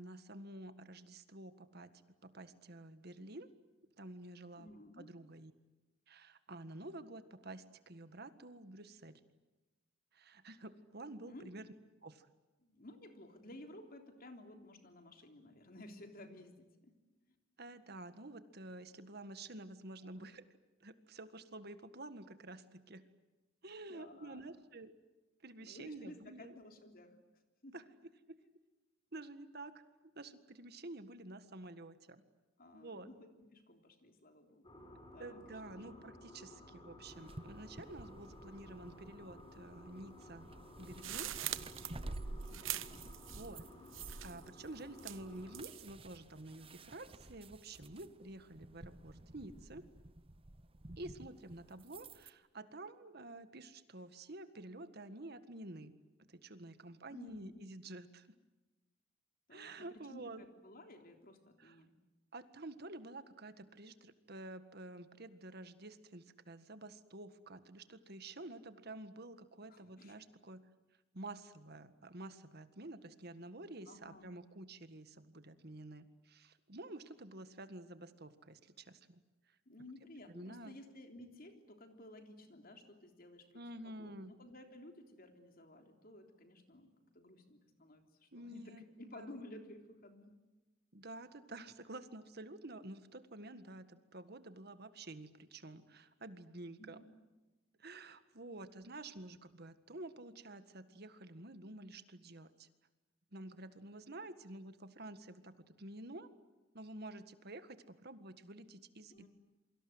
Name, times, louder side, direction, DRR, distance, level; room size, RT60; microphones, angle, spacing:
voice 1, 0.0-1.9 2.2-3.5 4.0-4.7 5.0-5.5 6.1-9.2 10.1-11.7 12.0-12.3 17.6-20.4 20.8-23.0 23.6-24.9 25.4-26.6 27.7-27.8 28.3-28.4 29.1-29.8 30.2-32.2 32.7-33.1 35.2-41.3 43.3-43.7 44.2-49.8 51.0-55.9 56.3-58.3 59.5-60.4 61.6-61.8 62.3-70.6 71.1-79.2 80.3-80.8 83.5-84.3 88.3-88.8 89.1-89.3 90.9-97.0 97.8-102.7 103.3-106.3 106.7-109.3, right 2 dB, 55° right, 11 dB, 1.7 m, -50 dB
voice 2, 4.6-5.1 11.3-11.6 12.6-17.0 17.3-17.4 20.0-20.3 23.9-24.5 25.6-27.2 27.6-27.8 32.6-34.7 35.1-35.9 42.5-43.0 57.1-57.6 59.5-61.9 69.7-70.1 73.9-74.3 79.6-90.4 96.8-97.1 109.1-109.3, left 1 dB, 50° left, 5 dB, 3.4 m, -55 dB
sound 1, 34.6-45.6, left 1 dB, 25° left, 4.9 m, -56 dB
sound 2, 37.0-52.3, right 2 dB, 30° right, 1.0 m, -53 dB
sound 3, 41.0-43.6 43.9-44.5 45.0-45.9, right 9 dB, 85° right, 1.0 m, -43 dB
28.0 x 24.5 x 8.0 m, 1.1 s
head